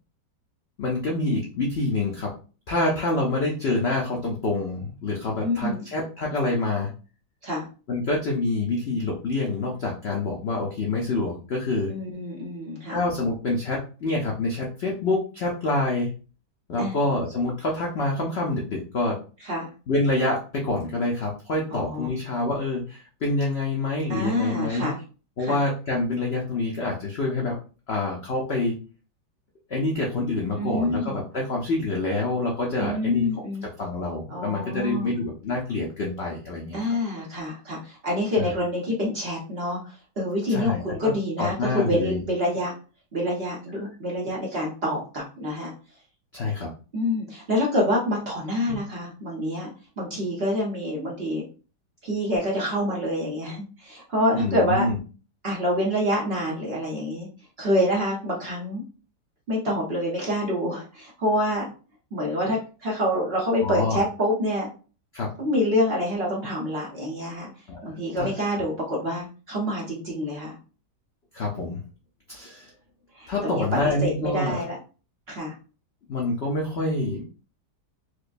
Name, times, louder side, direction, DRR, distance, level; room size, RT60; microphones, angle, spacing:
voice 1, 0.8-2.3 2.7-6.9 7.9-11.9 12.9-16.1 16.7-19.2 19.9-24.9 25.4-27.6 27.9-28.7 29.7-33.3 33.6-36.8 38.4-38.5 40.5-41.1 41.4-42.2 46.3-46.7 48.7-48.8 54.3-55.0 63.6-64.0 65.1-65.3 67.7-67.9 68.2-68.3 71.3-71.8 72.3-72.7 73.3-74.6 76.1-77.2, left 2 dB, 65° left, -1 dB, 0.6 m, -26 dB
voice 2, 5.4-5.8 7.4-7.6 11.9-13.0 16.8-17.0 19.4-19.7 21.7-22.1 24.1-25.0 25.4-25.6 30.5-31.2 32.8-33.7 34.3-35.1 36.7-42.7 43.1-45.7 46.9-49.7 50.0-51.4 52.0-54.9 55.4-57.3 57.6-58.8 59.5-61.7 62.1-64.7 65.4-67.5 67.8-70.5 73.1-74.8 75.3-75.5, left 1 dB, 45° right, -4 dB, 0.9 m, -27 dB
4.7 x 2.2 x 2.5 m, 0.36 s
omnidirectional pair, 1.9 m